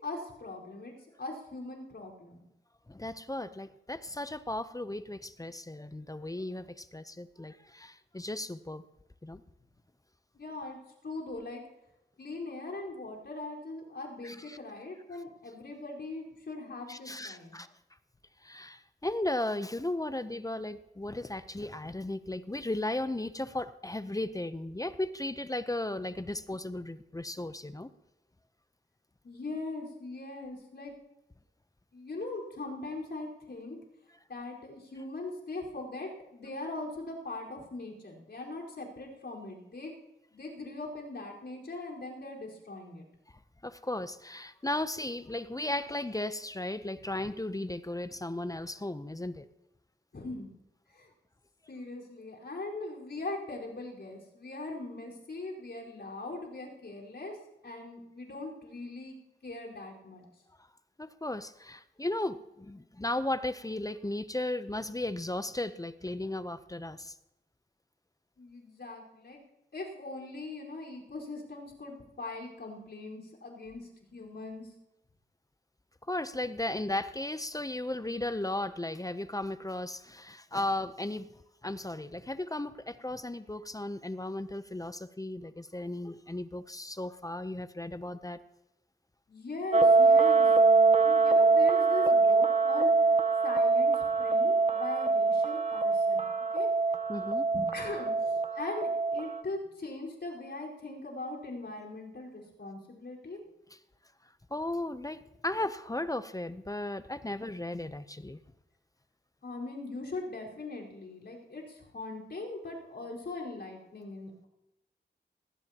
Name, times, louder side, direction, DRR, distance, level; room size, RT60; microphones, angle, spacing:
voice 1, 0.0-2.4 10.3-10.8 11.0-11.6 12.2-17.5 29.2-30.9 31.9-33.8 34.3-40.0 40.3-43.0 50.1-50.5 50.9-51.1 51.7-57.4 57.6-59.2 59.4-60.3 68.4-69.4 69.7-74.7 89.3-90.5 91.0-96.7 97.5-103.4 109.4-114.3, left 2 dB, 65° left, -4 dB, 4.6 m, -41 dB
voice 2, 2.9-8.8 9.2-9.4 14.2-14.6 16.9-17.7 18.4-27.9 43.6-49.5 61.0-67.1 76.1-81.3 81.6-88.4 92.0-92.1 97.1-97.5 104.5-108.4, left 1 dB, 20° left, 13 dB, 0.7 m, -35 dB
sound 1, 89.7-99.4, right 4 dB, 40° right, 1.1 m, -24 dB
19.5 x 17.0 x 3.0 m, 0.91 s
cardioid pair, 55°, 19 cm